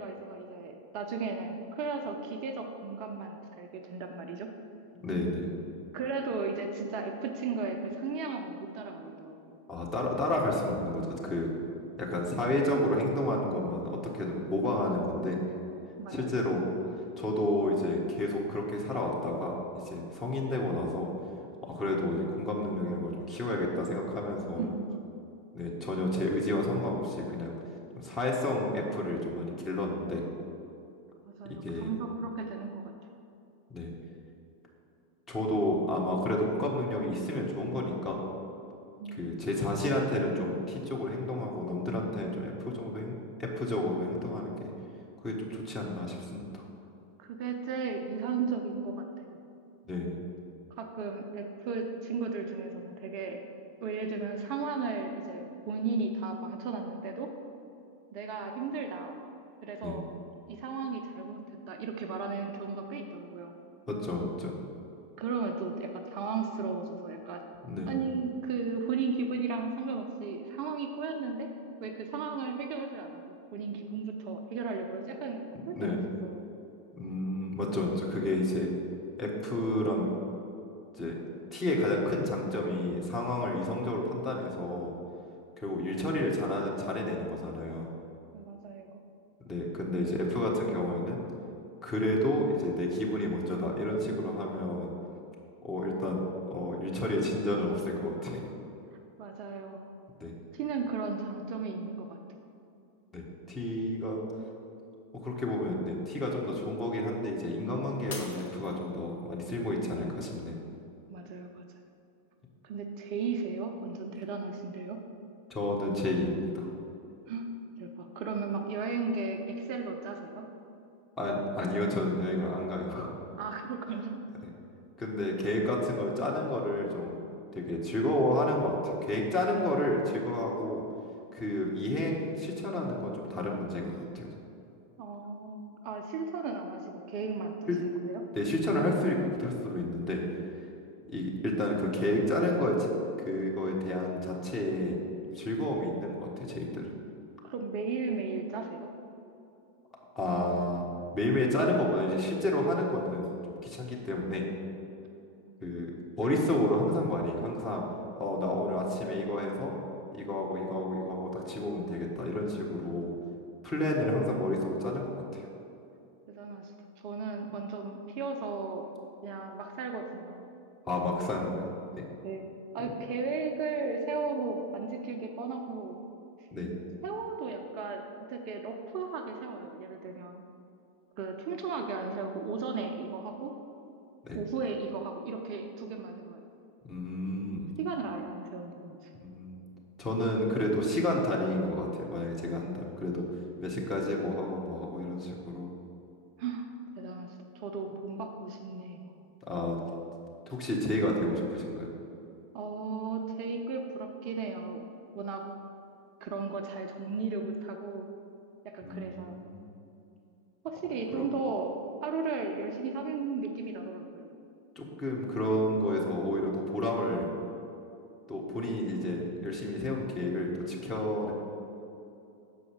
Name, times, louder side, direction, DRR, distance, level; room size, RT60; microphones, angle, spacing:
voice 1, 0.0-4.5 5.9-9.6 16.0-16.4 24.6-24.9 31.2-32.9 39.0-39.2 47.2-49.0 50.8-53.4 53.8-57.3 58.1-59.2 59.6-60.1 60.5-61.4 61.7-63.5 65.2-67.4 67.9-71.5 71.8-73.2 73.5-76.4 88.3-89.0 99.2-99.9 100.5-102.2 111.1-111.6 112.6-115.0 117.3-117.5 117.8-120.4 123.3-124.2 135.0-137.5 138.1-138.2 146.8-146.9 147.4-148.9 166.3-168.9 169.2-170.5 172.2-172.4 172.7-176.0 177.0-178.0 178.3-180.4 181.2-183.5 184.3-186.4 187.8-189.1 196.4-196.7 197.0-199.1 202.5-204.8 205.1-205.4 206.2-208.1 208.7-209.4 210.6-214.3, right 4 dB, 45° right, 4 dB, 0.5 m, -35 dB
voice 2, 5.0-5.5 9.7-11.5 12.0-15.4 16.1-16.6 17.2-21.1 21.7-24.7 25.5-27.6 28.0-30.2 31.4-32.0 33.7-33.9 35.3-38.2 39.2-44.7 45.2-46.6 49.9-50.2 59.8-60.0 63.9-64.5 67.6-67.9 75.7-76.0 77.0-78.7 79.2-80.1 81.0-81.2 81.5-84.9 85.6-87.9 89.4-91.2 91.8-94.9 95.6-96.2 96.5-98.5 100.2-100.3 103.1-104.2 105.2-110.6 115.5-116.7 121.2-123.1 124.4-124.5 125.0-127.2 127.5-130.8 131.3-134.3 137.7-137.8 138.3-140.2 141.1-142.9 143.2-145.0 145.3-146.9 150.2-150.9 151.1-154.4 155.6-155.9 156.2-157.8 158.2-159.7 160.1-163.1 163.6-165.5 170.8-171.7 172.8-172.9 176.5-176.7 184.2-184.4 186.9-187.7 189.1-189.6 190.0-193.3 193.6-195.7 199.5-199.8 200.5-201.9 208.8-209.6 211.1-211.2 214.7-217.3 218.3-221.3, left 1 dB, 20° left, -2 dB, 1.4 m, -31 dB
Shatter, 108.1-109.4 109.9-110.4 110.9-111.0, left 4 dB, 60° left, 1.1 m, -44 dB
6.8 x 4.8 x 5.1 m, 2.7 s
figure-of-eight pair, 90°, 0 cm